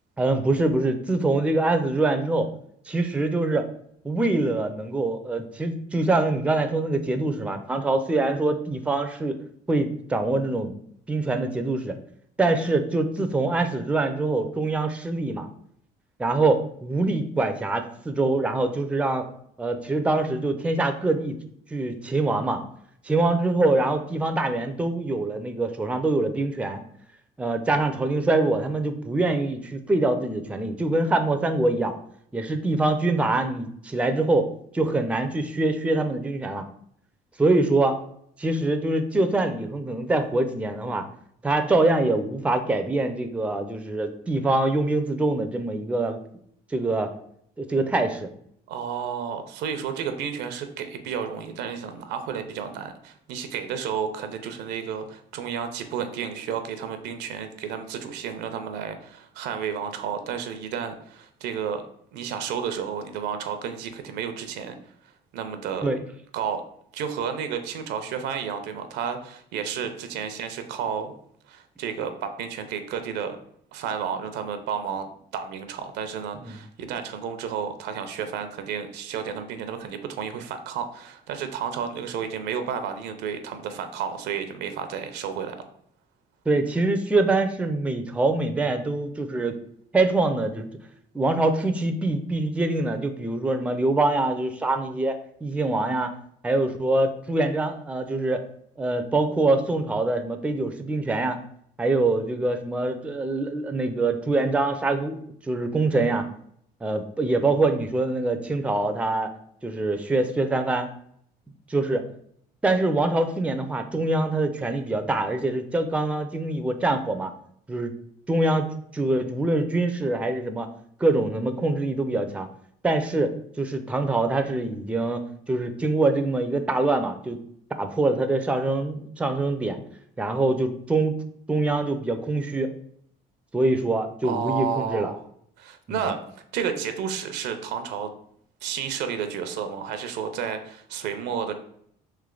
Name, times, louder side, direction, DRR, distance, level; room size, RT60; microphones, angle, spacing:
voice 1, 0.2-2.5 2.9-3.7 4.0-9.4 9.7-10.7 11.1-12.0 12.4-15.5 16.2-19.3 19.6-21.4 21.7-22.6 23.0-26.8 27.4-31.9 32.3-34.5 34.7-36.6 37.4-38.0 38.4-41.0 41.4-46.2 46.7-47.1 47.6-48.3 65.8-66.0 76.4-76.6 86.5-89.6 89.9-90.7 91.1-95.2 95.4-96.1 96.4-98.4 98.8-101.4 101.8-105.2 105.5-106.3 106.8-109.3 109.6-110.9 111.7-112.1 112.6-117.3 117.7-118.0 118.3-120.7 121.0-122.5 122.8-127.4 127.8-129.8 130.2-131.1 131.5-132.7 133.5-135.1 135.9-136.1, right 2 dB, 5° right, 7 dB, 0.4 m, -24 dB
voice 2, 48.7-61.9 62.1-64.7 65.3-65.9 66.3-66.6 66.9-71.1 71.5-73.4 73.7-85.6 134.2-135.2 135.6-136.2 136.5-138.1 138.6-141.5, right 7 dB, 85° right, 8 dB, 0.6 m, -31 dB
3.3 x 3.1 x 3.7 m, 0.67 s
cardioid pair, 110°, 17 cm